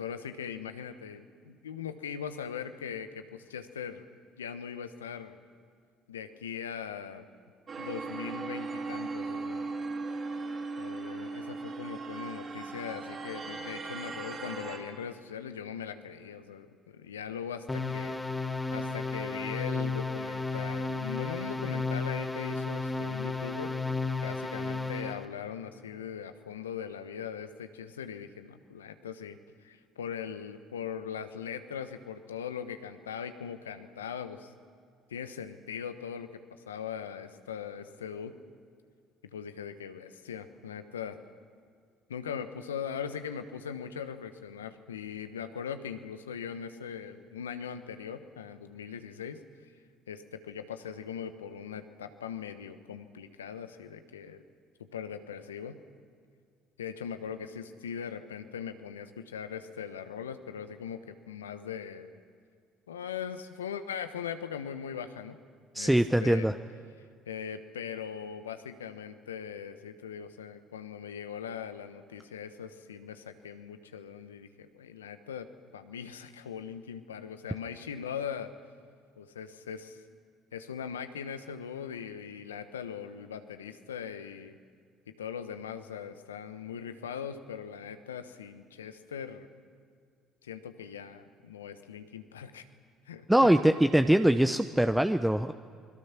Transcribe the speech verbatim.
Ahora sí que imagínate, uno que iba a saber que, que pues Chester ya no iba a estar de aquí a dos mil veinte. Esa fue como una noticia, así que de hecho me acuerdo cuando la vi en redes sociales, yo no me la creía, o sea, ya luego hasta, hasta que vi el documental, básicamente hablaron así de a fondo de la vida de este Chester y dije, no, la neta sí. Por, el, por las letras y por todo lo que cantaba y cómo cantaba, pues tiene sentido todo lo que pasaba esta, este dude. Y pues dije de que bestia, la neta, nunca me puso, ahora sí que me puse mucho a reflexionar. Y me acuerdo que incluso yo en ese, un año anterior, en dos mil dieciséis, este, pues yo pasé así como por una etapa medio complicada, así de que súper depresiva. Y de hecho me acuerdo que sí, sí de repente me ponía a escuchar este, las rolas, pero así como que más de... Pues, fue, una, fue una época muy muy baja, ¿no? Sí, este, te entiendo. Eh, pero básicamente, sí te digo, o sea, cuando me llegó la, la noticia esa, sí me saqué mucho de donde y dije, güey, la neta, para mí ya se acabó Linkin Park. O sea, Mike Shinoda, pues es, es, es una máquina ese dude y, y la neta, lo, el baterista y... y todos los demás, o sea, están muy rifados, pero la neta, sin Chester, siento que ya no es Linkin Park. No, y te, y te entiendo, y es súper válido.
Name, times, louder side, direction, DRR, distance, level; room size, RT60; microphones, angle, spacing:
voice 1, 0.0-4.0 4.4-5.4 6.1-7.3 7.8-9.7 10.8-18.2 18.7-23.7 24.2-34.5 35.1-38.3 39.2-41.2 42.1-49.7 50.1-54.4 54.8-55.8 56.8-62.2 62.9-65.4 65.8-65.9 66.2-66.5 67.3-78.5 79.2-80.0 80.5-84.6 85.1-89.5 90.4-92.6 93.1-93.7, left 7 dB, 85° left, 10 dB, 1.1 m, -40 dB
sound 1, 7.7-14.8, right 3 dB, 40° right, 4.7 m, -37 dB
sound 2, 17.7-25.2, left 3 dB, 15° left, 2.8 m, -33 dB
voice 2, 65.7-66.5 93.3-95.5, right 1 dB, 5° right, 9 dB, 0.8 m, -23 dB
28.0 x 21.5 x 6.0 m, 2.2 s
hypercardioid pair, 55°, 0 cm